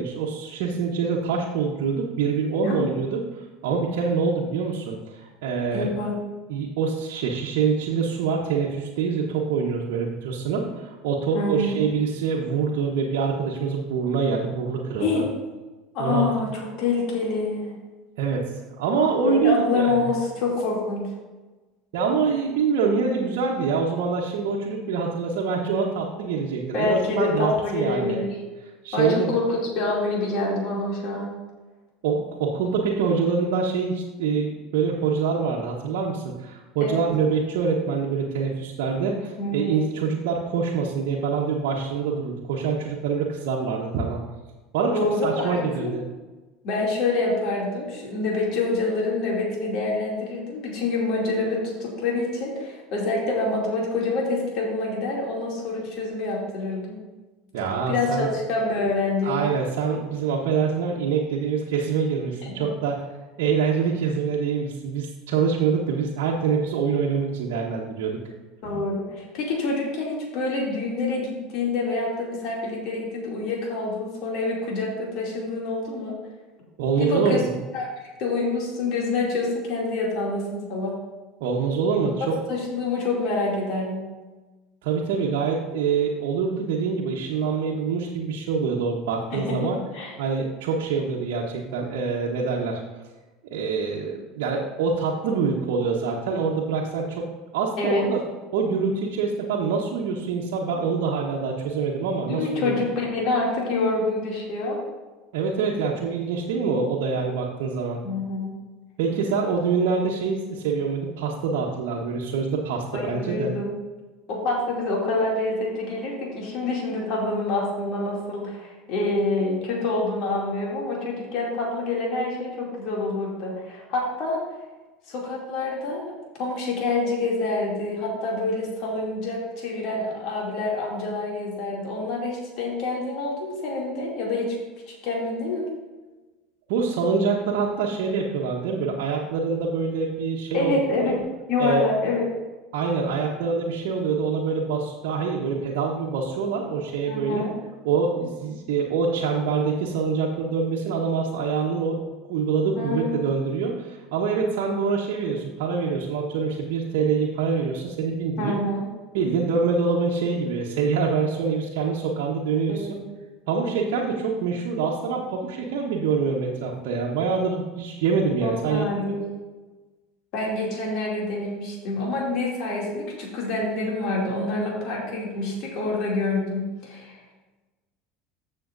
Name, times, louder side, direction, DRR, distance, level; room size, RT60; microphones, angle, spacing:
voice 1, 0.0-5.9 6.5-15.2 16.0-16.3 18.2-20.1 21.9-28.2 28.8-29.3 32.0-44.2 44.7-44.9 45.2-46.0 57.5-58.3 59.2-63.0 63.4-68.2 76.8-77.6 81.4-82.3 84.8-89.8 90.2-92.8 93.5-98.2 98.5-102.7 105.3-108.0 109.0-113.5 136.7-141.2 141.6-141.8 142.7-147.4 147.8-152.0 152.3-158.6 159.1-162.9 163.5-168.9, right 5 dB, 70° right, -3 dB, 1.0 m, -25 dB
voice 2, 5.7-6.2 11.3-11.8 15.0-15.3 15.9-17.7 19.2-21.1 26.7-28.3 28.9-31.3 36.8-37.0 39.4-39.8 44.9-45.9 46.6-57.0 57.9-59.5 62.4-62.7 68.6-76.1 77.0-77.4 77.7-77.9 78.2-80.9 82.5-84.0 89.3-90.1 97.8-98.1 102.3-104.8 108.0-108.5 112.9-113.8 114.3-124.4 125.1-126.1 126.4-134.6 134.9-135.7 140.5-141.1 141.5-142.3 147.1-147.5 152.8-153.3 158.4-158.9 162.7-163.0 168.4-169.2 170.3-177.2, left 2 dB, 60° left, -2 dB, 2.5 m, -26 dB
15.0 x 6.2 x 2.6 m, 1.2 s
hypercardioid pair, 75°, 0 cm